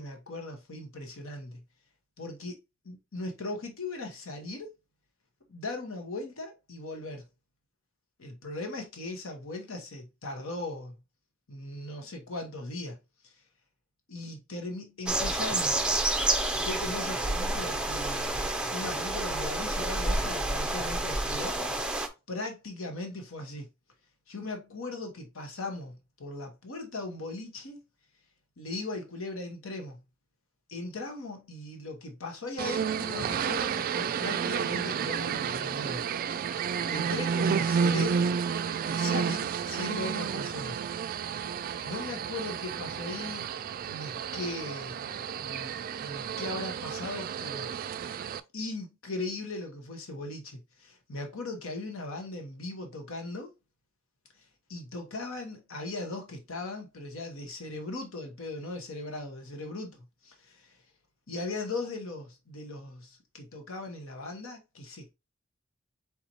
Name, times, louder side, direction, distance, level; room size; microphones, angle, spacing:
voice 1, 0.0-1.6 2.2-2.5 2.8-4.7 5.5-7.3 8.2-10.9 11.5-13.0 13.2-13.3 14.1-15.8 16.6-18.4 18.7-21.6 22.3-23.7 24.3-27.8 28.6-30.0 30.7-36.0 36.9-38.4 38.8-40.8 41.8-43.5 43.9-47.7 48.5-53.5 54.7-60.8 61.3-65.1, left 2 dB, 85° left, 1.1 m, -38 dB
sound 1, 15.1-22.1, right 2 dB, 5° right, 0.6 m, -29 dB
sound 2, 32.6-48.4, right 7 dB, 45° right, 0.3 m, -31 dB
4.1 x 4.0 x 2.9 m
head